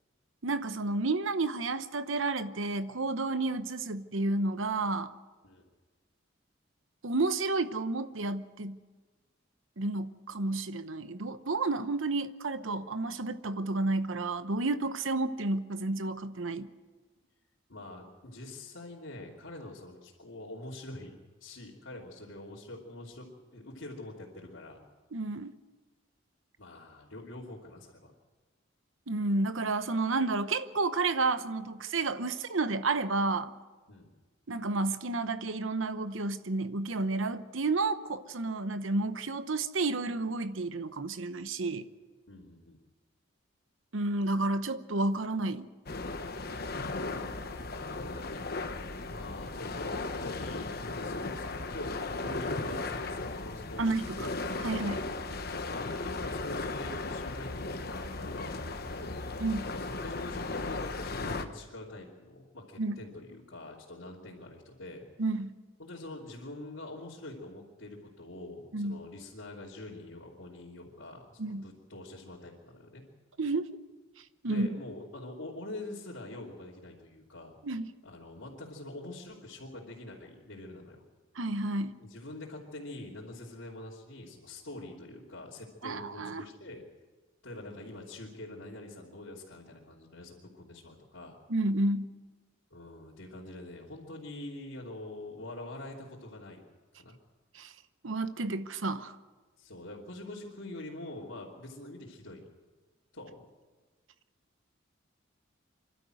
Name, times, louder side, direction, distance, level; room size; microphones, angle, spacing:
voice 1, 0.4-5.1 7.0-8.8 9.8-16.7 25.1-25.5 29.1-33.5 34.5-41.8 43.9-45.7 53.8-54.3 54.6-55.0 59.4-59.7 62.8-63.0 65.2-65.6 68.7-69.0 71.4-71.7 73.4-73.7 74.4-74.8 77.6-77.9 81.4-81.9 85.8-86.5 91.5-92.1 97.5-97.7 98.0-99.2, right 3 dB, 80° right, 0.9 m, -31 dB
voice 2, 17.7-21.1 21.4-24.8 26.6-28.1 33.9-34.1 42.3-42.8 47.5-48.2 49.1-55.1 55.7-57.5 57.8-65.0 65.8-73.0 74.4-77.6 78.0-81.0 82.0-86.8 87.4-91.4 92.7-96.6 96.9-97.2 99.6-102.5 103.1-103.5, left 2 dB, 80° left, 3.0 m, -45 dB
sound 1, 45.9-61.5, left 3 dB, 50° left, 1.2 m, -36 dB
27.0 x 12.5 x 7.8 m
head